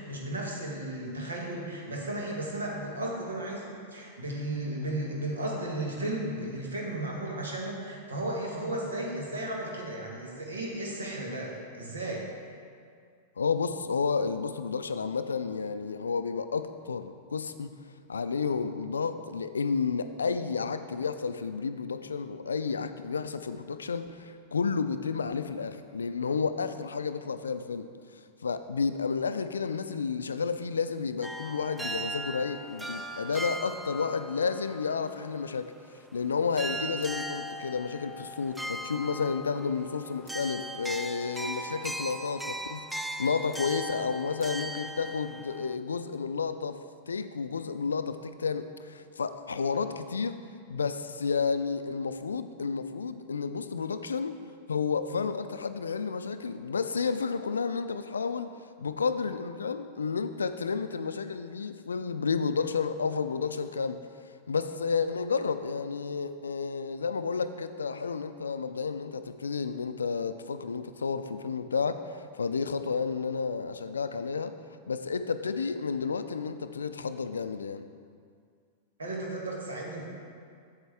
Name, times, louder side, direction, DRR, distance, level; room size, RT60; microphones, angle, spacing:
voice 1, 0.0-12.2 79.0-80.1, right 1 dB, 80° right, -1 dB, 1.5 m, -34 dB
voice 2, 13.4-17.7 18.1-27.9 28.4-35.7 36.1-46.8 47.1-50.4 50.7-54.3 54.7-64.0 64.5-74.6 74.9-77.9, left 5 dB, 80° left, 10 dB, 0.4 m, -31 dB
sound 1, 31.2-36.2 36.6-45.8, right 1 dB, 5° right, 0.4 m, -38 dB
8.1 x 7.3 x 3.5 m, 2.2 s
figure-of-eight pair, 95°, 0 cm